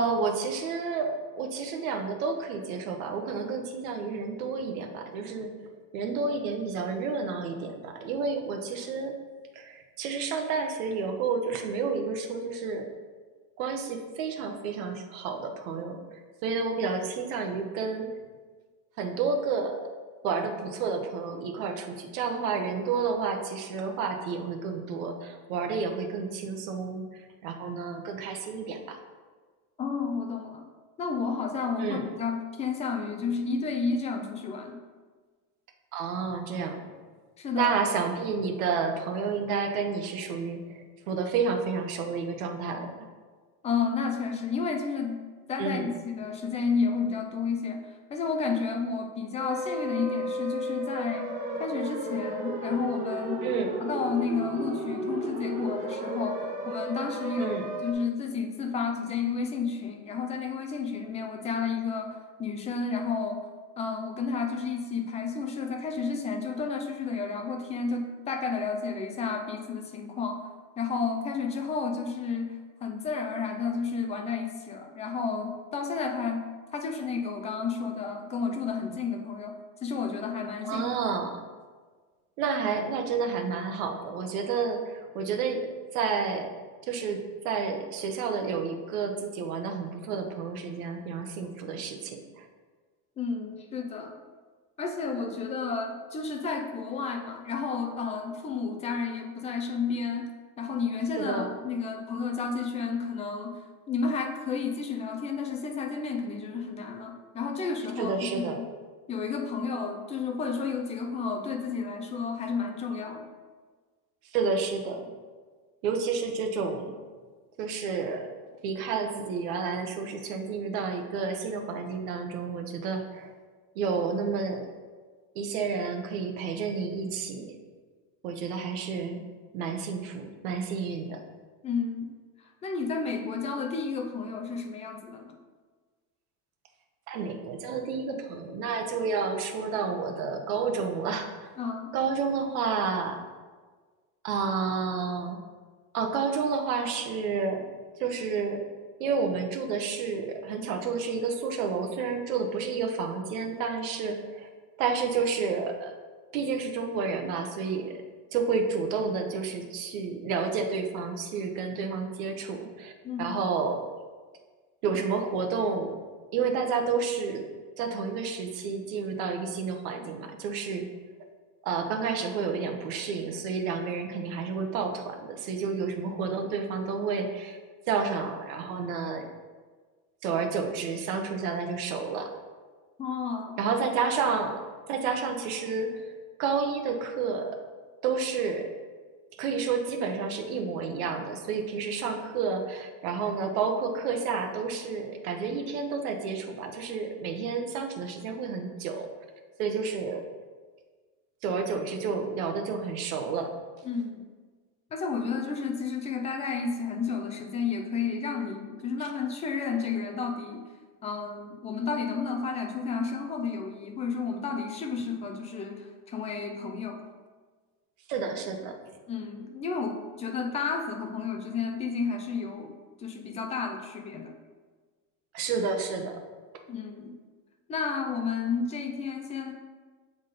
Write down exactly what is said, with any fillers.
呃，我其实我其实两个都可以接受吧，我可能更倾向于人多一点吧，就是人多一点比较热闹一点吧，因为我其实其实上大学以后就是没有一个说就是关系非常非常好的朋友，所以呢，我比较倾向于跟很多个玩的不错的朋友一块儿出去，这样的话人多的话，其实话题也会更多，玩的也会更轻松，然后呢更开心一点吧。哦，我懂了。那我好像我会比嗯，较偏向于就是一对一这样出去玩。哦，这样，是的，那想必你的朋友应该跟你是属于处的非常非常熟的一个状态了。嗯，那确实，因为就是待在一起嗯的时间也会比较多一些，而且我感觉我比较幸运的一点是，就是在开学之前，然后我们拿嗯到那个录取通知结果的时候，我们当时有嗯就是自己自发组建一个微信群，然后在那个微信群里面，我加了一个女生，然后嗯，我跟她就是一起排宿舍，在开学之前就断断续续的有聊过天，就大概的了解了一下彼此的情况。然后开学之后就是很自然而然的，就是玩在一起了。然后到现在他他就是那个我刚刚说的跟我住的很近的朋友，其实我觉得还蛮幸运。哦，那还那真的还蛮好的，我觉得，我觉得在就是在学校的有一个自己玩的很不错的朋友是一件非常幸福的事情。嗯，是的，而且我觉得就是在国外嘛，然后呃，父母家人也不在身边，然后你原先是的那的，个朋友交际圈，可能你们还可以继续聊天，但是线下见面肯定就是很难了。然后这个时候是的，就是的，有一个朋友，就是或者说有几个朋友，对自己来说还是蛮重要的。是的，是的，尤其是这种就是离开了自己原来的舒适圈，进入到一个新的环境当中，我觉得有那么一些人可以陪着你一起，我觉得还是蛮幸福、蛮幸运的。嗯，那你在美国交的第一个朋友是什么样子的呢？在美国交的第一个朋友，那就要说到我的高中了。嗯高中的话，啊、啊，高中的话是就是因为我们住的是很巧住的是一个宿舍楼，虽然住的不是一个房间，但是但是就是毕竟是中国人嘛，所以就会主动的就是去了解对方，去跟对方接触，然嗯后有什么活动，因为大家都是在同一个时期进入到一个新的环境嘛，就是呃刚开始会有一点不适应，所以两个人肯定还是会抱团的，所以就有什么活动对方都会叫上，然后呢，久而久之相处下来就熟了。然哦后再加上再加上，其实高一的课都是可以说基本上是一模一样的，所以平时上课，然后呢，包括课下都是感觉一天都在接触吧，就是每天相处的时间会很久，所以就是久而久之就聊的就很熟了。嗯，而且我觉得就是其实这个待在一起很久的时间，也可以让你就是慢慢确认这个人到底，嗯，我们到底能不能发展出非常深厚的友谊，或者说我们到底适不适合就是成为朋友。是的，是的，嗯，因为我觉得搭子和朋友之间毕竟还是有就是比较大的区别的。是的，是的。嗯，那我们这一天先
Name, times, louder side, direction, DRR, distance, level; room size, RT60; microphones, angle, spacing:
voice 1, 0.0-5.5 5.9-9.1 9.5-12.9 13.6-16.0 16.4-18.1 19.0-19.8 20.2-29.0 31.8-32.0 35.9-36.8 37.5-43.0 45.6-45.9 53.4-53.7 57.4-57.6 80.6-81.4 82.4-86.5 86.9-92.5 101.1-101.5 108.0-108.6 114.3-115.1 115.8-117.0 117.6-118.3 118.6-123.3 123.7-124.7 125.3-127.6 128.2-129.2 129.5-131.2 137.1-141.5 141.9-143.2 144.2-145.4 145.9-147.6 148.0-148.6 149.0-154.5 154.8-155.9 156.3-158.0 158.3-162.9 163.2-163.8 164.8-166.0 166.3-167.5 167.8-170.9 171.6-177.6 177.9-179.3 180.2-182.3 183.6-184.6 184.9-186.1 186.4-187.6 188.0-188.7 189.3-199.1 199.6-200.3 201.4-203.5 218.1-218.8 225.3-226.2, right 5 dB, 75° right, 4 dB, 1.0 m, -30 dB
voice 2, 29.8-30.6 31.0-34.8 37.4-37.8 43.6-45.2 45.5-51.3 51.6-63.5 63.8-70.4 70.8-80.8 93.2-94.1 94.8-100.3 100.6-108.6 109.1-113.3 131.6-132.1 132.6-135.4 141.6-141.9 163.0-163.4 183.0-183.6 203.8-204.2 204.9-210.6 211.0-217.0 219.1-222.7 223.0-224.3 226.7-227.2 227.7-229.5, left 5 dB, 15° left, 4 dB, 0.3 m, -31 dB
sound 1, 49.4-57.9, right 1 dB, 20° right, 0.6 m, -34 dB
7.9 x 3.7 x 4.0 m, 1.4 s
supercardioid pair, 140°, 42 cm